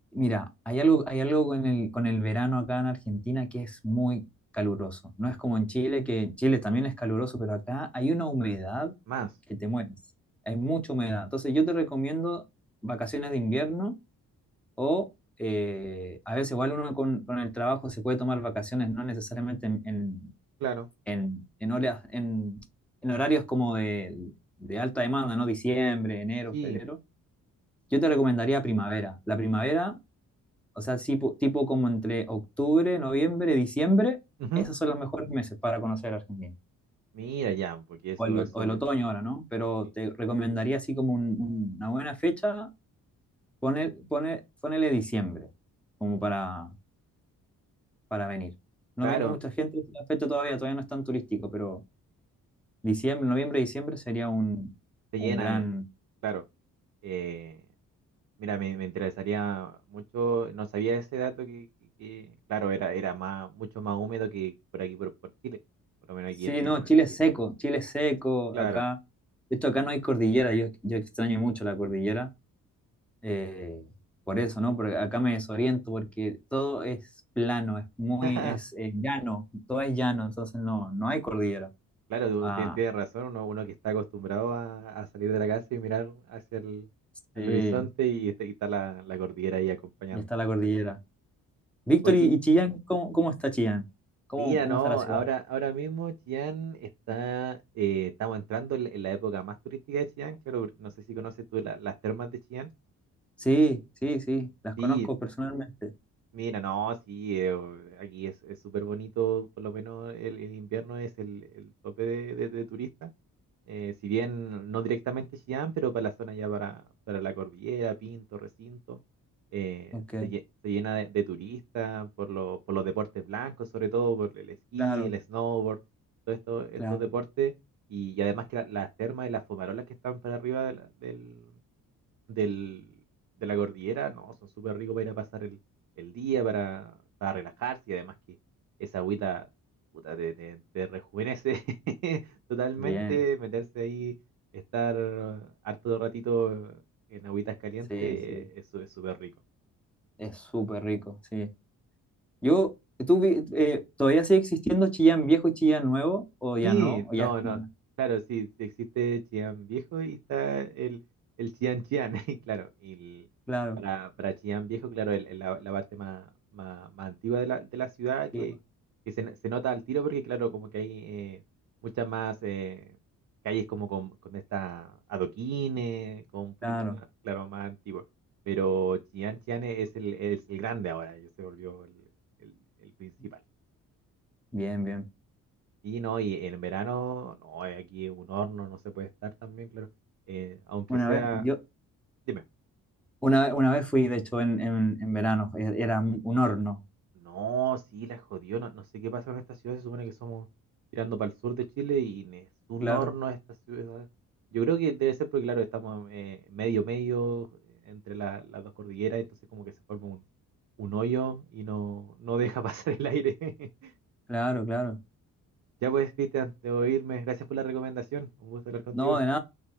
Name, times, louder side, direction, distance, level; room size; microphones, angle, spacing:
voice 1, 0.1-4.2 4.5-8.9 9.6-9.9 10.5-12.4 12.8-13.9 14.8-15.1 15.4-20.3 21.1-22.6 23.0-24.3 24.6-27.0 27.9-29.9 30.8-34.2 34.6-36.5 38.2-42.7 43.6-45.5 46.0-46.7 48.1-48.5 49.0-51.8 52.8-54.7 55.2-55.8 66.5-69.0 69.5-72.3 73.2-73.8 74.3-77.0 77.4-79.4 79.7-81.7 82.4-82.8 87.4-87.8 90.1-91.0 91.9-93.9 94.3-95.2 103.4-105.9 119.9-120.3 124.8-125.1 126.8-127.0 142.8-143.2 147.9-148.4 150.2-151.5 152.4-152.7 153.0-157.6 163.5-163.8 168.3-168.5 176.6-177.0 184.5-185.0 190.9-191.5 193.2-196.8 202.8-203.1 214.3-215.0 218.9-219.4, right 1 dB, 5° left, 0.7 m, -28 dB
voice 2, 37.1-38.8 49.0-49.4 55.1-55.6 56.2-56.4 57.0-57.6 58.4-61.7 62.0-65.1 65.4-65.6 66.1-66.9 68.5-68.8 78.2-78.6 82.1-86.9 87.4-90.3 92.0-92.3 94.4-102.7 104.8-105.1 106.3-113.1 113.7-119.0 119.5-125.8 126.3-127.5 127.9-131.4 132.3-132.9 133.4-135.6 136.0-138.1 138.8-139.5 140.0-144.1 144.7-146.8 147.1-149.3 156.6-157.6 158.0-161.0 161.4-163.2 163.8-168.5 169.1-171.4 171.8-172.9 173.4-176.7 177.2-178.0 178.5-181.9 182.4-182.5 183.0-183.1 185.8-189.9 190.3-191.5 192.3-192.4 197.2-200.5 200.9-203.4 203.7-204.1 204.5-207.5 207.9-209.3 209.5-210.2 210.8-213.9 215.8-219.2, right 7 dB, 55° right, 0.5 m, -32 dB
3.3 x 2.1 x 3.4 m
cardioid pair, 75°, 36 cm